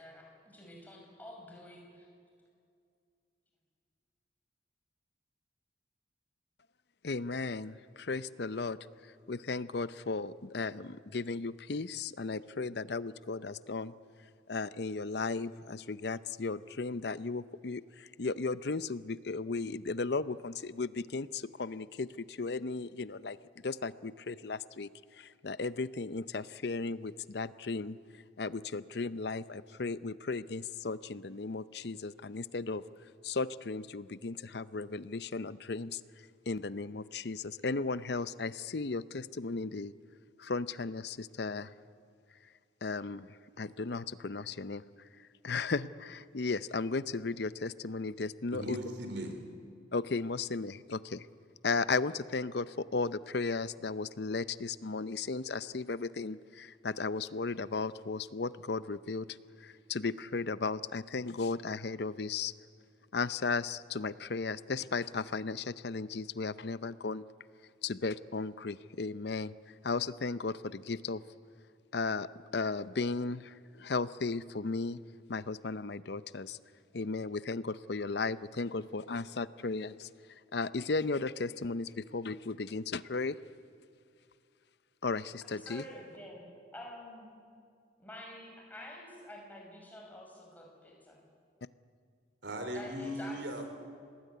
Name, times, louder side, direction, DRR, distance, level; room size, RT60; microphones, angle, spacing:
voice 1, 0.0-2.1 85.6-86.5 86.7-87.3 88.0-91.2 92.7-93.4, left 1 dB, 10° left, -1 dB, 5.9 m, -48 dB
voice 2, 7.0-8.8 9.3-13.9 14.5-23.4 23.6-24.9 25.1-28.0 28.4-32.8 33.2-36.0 36.5-39.9 40.4-41.7 42.8-44.8 45.4-48.8 49.9-51.3 51.6-59.3 59.6-62.5 63.1-67.2 67.8-69.5 69.8-71.2 71.9-72.3 72.5-75.0 75.3-76.6 76.9-80.1 80.5-83.4 85.0-85.8, left 4 dB, 60° left, 16 dB, 0.6 m, -35 dB
voice 3, 48.5-49.3 92.4-93.6, equal, 65° right, 6 dB, 3.8 m, -38 dB
26.0 x 19.5 x 9.4 m, 2.3 s
head